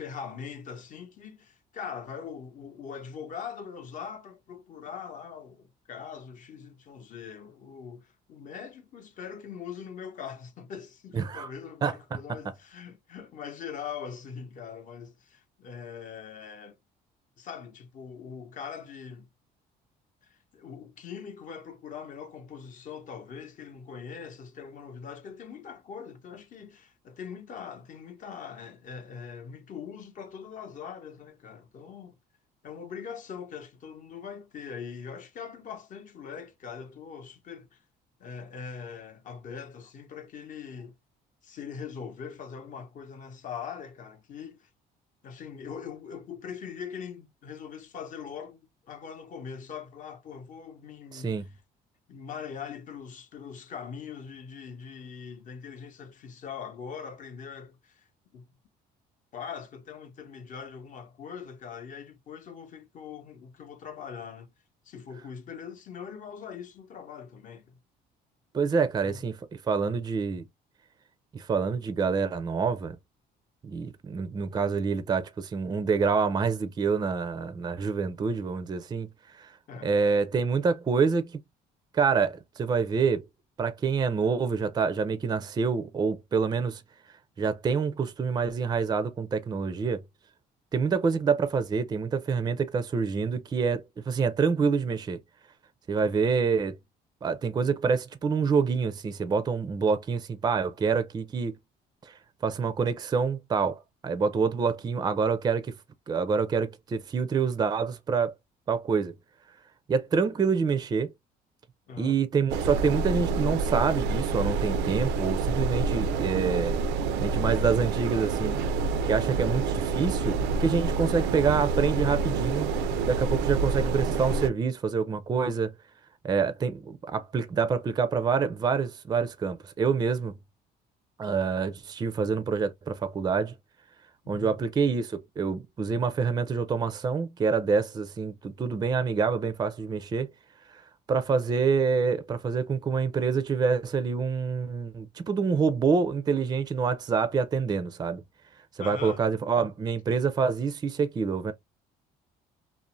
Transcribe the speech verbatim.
ferramenta assim que, cara, vai, o, o, o advogado vai usar para procurar lá o caso X Y Z. O, o médico, espero que não use no meu caso, mas talvez alguma coisa mais, mais geral, assim, cara. Mas, é, sabe, tipo, o cara de. O químico vai procurar a melhor composição, talvez, que ele não conheça, se tem alguma novidade, porque tem muita coisa. Então, acho que tem muita, tem muita, é, é, muito uso para todas as áreas, né, cara? Então, é uma obrigação que acho que todo mundo vai ter aí. Eu acho que abre bastante o leque, cara. Eu estou super é, é, aberto, assim, para que ele, se ele resolver fazer alguma coisa nessa área, cara, que, assim, eu, eu, eu preferiria que ele resolvesse fazer logo agora no começo, sabe? Falar, ah, pô, eu vou me Sim. emaranhar ali pelos, pelos caminhos de, de, de, da inteligência artificial agora, aprender o básico, até um intermediário de alguma coisa, cara, e aí depois eu vou ver o que eu, o que eu vou trabalhar, né? Se for com isso, beleza, senão ele vai usar isso no trabalho também, cara. Pois é, cara, assim, fa- e falando de, e falando de galera nova, e no, no caso ali ele tá, tipo assim, um degrau a mais do que eu na, na juventude, vamos dizer assim. É, tem muita coisa que, cara, você vai ver, pra quem é novo, já tá, já meio que nasceu, ou pelo menos já tem um costume mais enraizado com tecnologia, tem muita coisa que dá pra fazer, tem muita ferramenta que tá surgindo que é, tipo assim, é tranquilo de mexer. Você vai ver, ah, tem coisa que parece tipo num joguinho, assim, você bota um, um bloquinho assim, pá, eu quero aqui que faça uma conexão tal. Aí bota o outro bloquinho, agora eu quero que, agora eu quero que te filtre os dados pra tal coisa. E é tranquilo de mexer. Uhum. E tem, mu- só que tem muita gente que não sabe disso, ou não tem tempo, ou simplesmente é, gente mais das antigas, assim, que acha que é muito difícil, que a gente consegue pegar, aprende rapidinho, daqui a pouco já consegue prestar um serviço, fazer alguma coisa. É, tem, apli- dá para aplicar para vários, vários campos. Eu mesmo ah, estive fazendo um projeto para faculdade, onde eu apliquei isso. Eu usei uma ferramenta de automação, que era dessas, assim, tu- tudo bem amigável, bem fácil de mexer para fazer para fazer com que uma empresa tivesse ali um tipo de um robô inteligente no WhatsApp atendendo, sabe? Você vai Aham. colocar, ó, minha empresa faz isso, isso e aquilo.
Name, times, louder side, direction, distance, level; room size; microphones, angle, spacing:
voice 1, 0.0-16.8 17.4-19.3 20.2-32.2 32.6-37.8 38.2-41.0 41.4-44.7 45.2-48.6 48.8-51.5 52.1-58.4 59.3-64.5 64.8-67.8 68.9-69.2 79.7-79.9 111.9-112.2 119.2-119.5 134.2-134.6 148.8-149.2, left 7 dB, 50° left, 0.7 m, -42 dB
voice 2, 11.1-11.5 11.8-11.9 51.1-51.4 68.5-69.4 69.7-70.4 71.3-73.0 73.6-79.1 79.4-79.5 79.8-81.4 81.9-83.2 83.6-86.8 87.4-90.0 90.7-95.2 95.9-96.8 97.2-101.6 102.1-102.2 102.4-105.7 106.1-108.3 108.7-109.1 109.9-111.1 112.0-116.8 117.2-118.6 119.0-122.7 123.1-125.7 126.2-130.3 131.2-133.5 134.3-140.3 140.7-140.8 141.1-148.2 148.8-151.5, right 5 dB, 25° right, 0.4 m, -27 dB
sound 1, 112.5-124.5, right 4 dB, 85° right, 0.4 m, -28 dB
2.6 x 2.0 x 3.0 m
cardioid pair, 110°, 17 cm